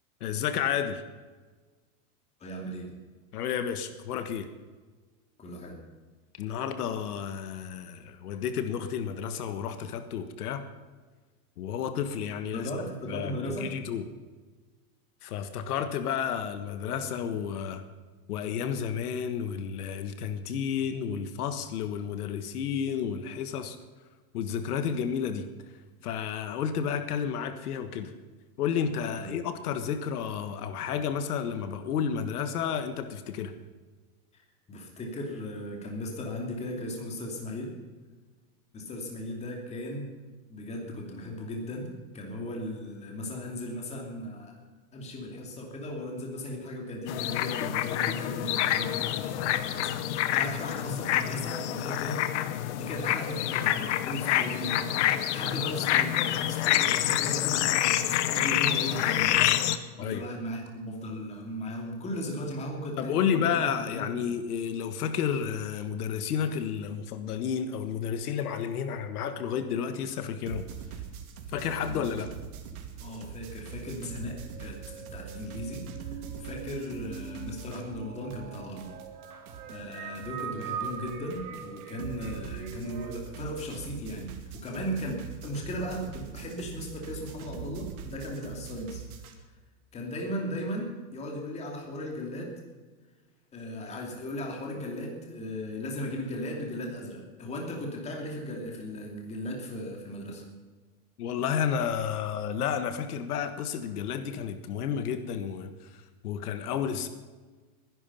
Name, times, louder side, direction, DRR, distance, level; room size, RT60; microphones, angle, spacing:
voice 1, 0.2-1.0 3.3-4.5 6.4-10.6 11.6-12.7 13.1-13.3 13.6-14.0 15.2-17.8 18.3-23.8 24.3-25.5 26.0-28.1 28.6-33.5 60.0-60.2 63.0-70.6 71.5-72.3 101.2-107.1, left 8 dB, 75° left, 9 dB, 1.6 m, -31 dB
voice 2, 2.4-2.9 5.4-5.8 12.5-13.7 24.9-25.0 29.2-29.3 34.3-37.7 38.7-40.1 40.5-41.9 42.1-44.6 44.9-52.2 52.7-64.3 71.9-72.2 73.0-78.9 79.7-89.0 89.9-92.5 93.5-100.5, left 1 dB, 15° left, 1 dB, 2.6 m, -37 dB
sound 1, 47.1-59.8, left 12 dB, 50° left, 0.9 m, -27 dB
sound 2, 70.5-78.0 78.3-89.3, right 8 dB, 70° right, 2.6 m, -43 dB
sound 3, 73.6-83.2, right 8 dB, 85° right, 1.9 m, -42 dB
21.0 x 11.0 x 5.6 m, 1.4 s
supercardioid pair, 170°, 45 cm